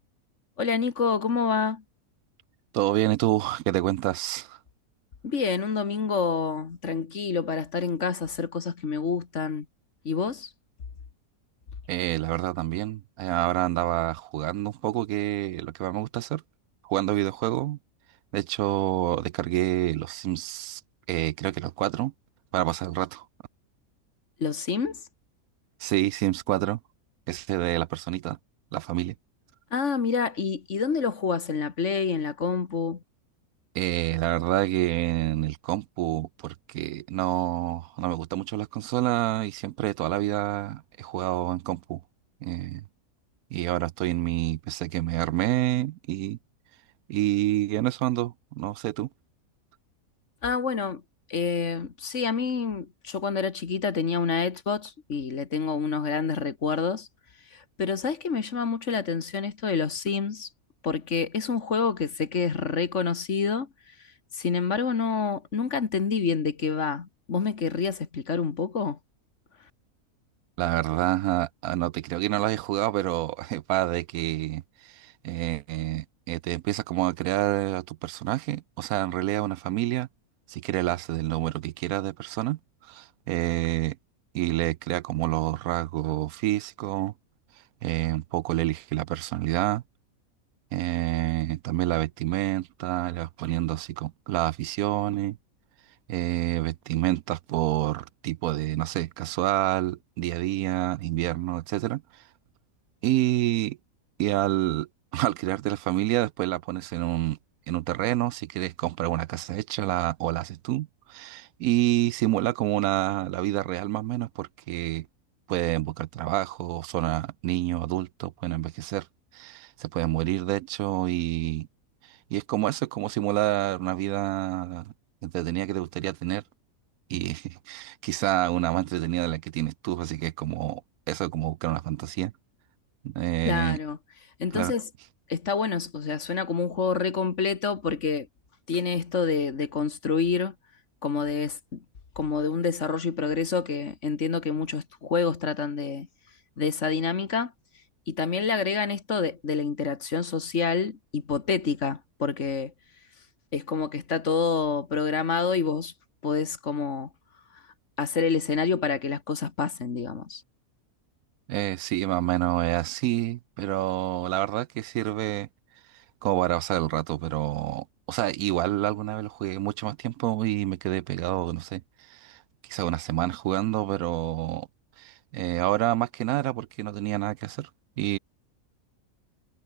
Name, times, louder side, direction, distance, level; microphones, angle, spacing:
voice 1, 0.6-1.8 5.2-9.7 10.1-10.5 24.4-25.0 29.7-33.0 50.4-51.0 51.3-57.1 57.5-60.5 60.8-63.7 64.3-69.0 133.4-134.0 134.4-134.8 135.3-138.3 138.7-140.5 141.0-141.8 142.2-146.1 146.6-147.5 148.1-152.7 153.5-155.9 156.2-157.1 158.0-160.4, left 5 dB, 55° left, 1.9 m, -27 dB
voice 2, 2.7-4.6 11.9-16.4 16.8-17.8 18.3-20.8 21.1-22.1 22.5-23.3 25.8-26.8 27.3-28.4 28.7-29.1 33.7-42.0 42.4-42.8 43.5-46.4 47.1-49.1 70.6-80.1 80.5-84.0 84.3-87.1 87.8-89.8 90.7-95.4 96.1-102.2 103.0-103.8 104.2-107.4 107.7-115.1 115.5-119.1 119.3-121.7 122.1-124.9 125.2-126.4 127.1-130.8 131.1-132.3 133.0-133.8 134.5-134.7 161.5-165.5 166.2-171.8 172.1-172.4 172.7-174.7 175.0-177.7 178.0-178.2, right 15 dB, 90° right, 1.1 m, -28 dB
omnidirectional pair, 1.5 m